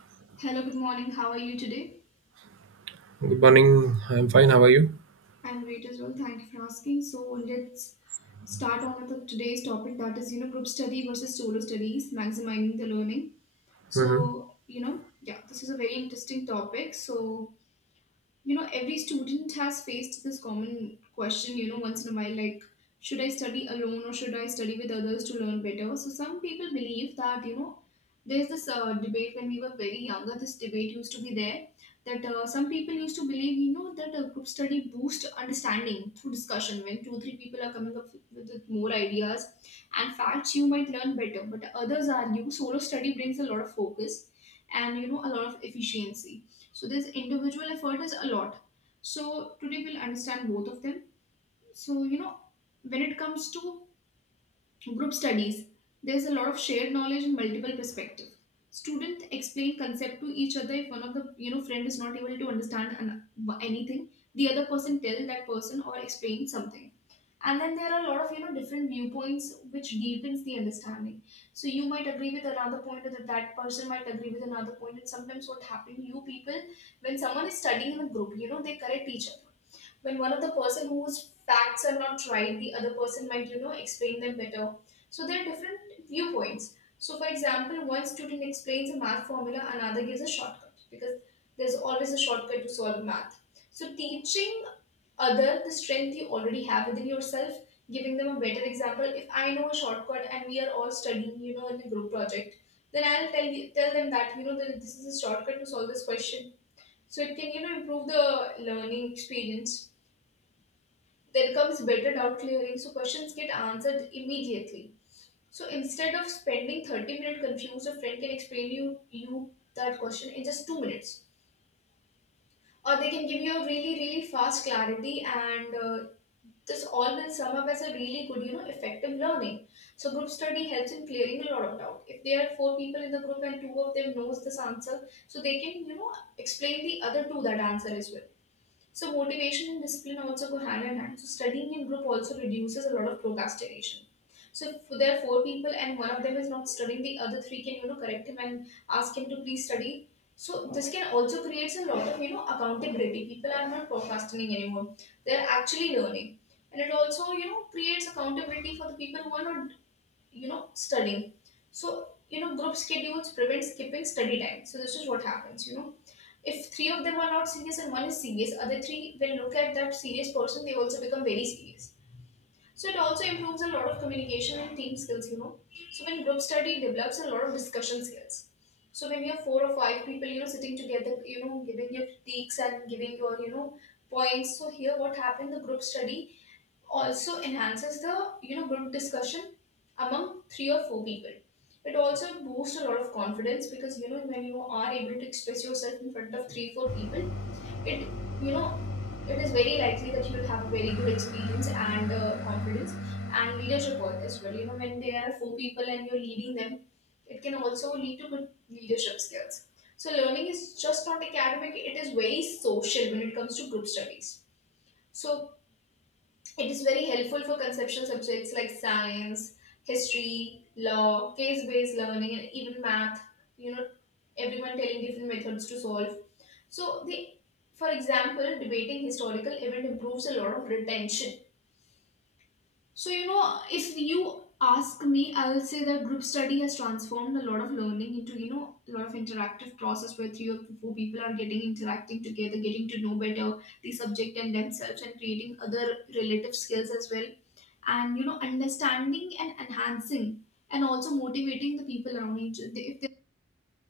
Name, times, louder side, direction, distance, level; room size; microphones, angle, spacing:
voice 1, 0.4-2.0 5.4-7.9 8.5-13.4 13.9-17.5 18.4-22.7 23.0-27.8 28.3-48.6 49.0-51.1 51.8-52.5 52.8-53.9 54.8-55.7 56.0-58.3 58.7-64.1 64.3-66.9 67.4-79.4 79.7-84.8 85.1-86.7 87.0-91.2 91.6-93.4 93.7-94.8 95.2-102.6 102.9-109.9 111.3-115.3 115.5-121.2 122.8-126.2 126.7-138.3 139.0-144.0 144.4-150.1 150.4-156.3 156.7-159.8 160.3-161.3 161.7-172.2 172.8-178.4 178.9-186.6 186.9-189.5 190.0-191.4 191.8-198.1 198.4-198.9 199.2-206.8 207.3-209.6 210.0-214.4 215.1-215.6 216.5-223.3 223.6-223.9 224.4-227.4 227.8-231.5 233.0-250.4 250.7-253.1, left 4 dB, 35° left, 0.6 m, -32 dB
voice 2, 3.2-4.9 14.0-14.3, right 5 dB, 75° right, 0.5 m, -18 dB
sound 1, 196.9-205.2, left 1 dB, 85° left, 3.0 m, -36 dB
15.5 x 12.0 x 2.7 m
head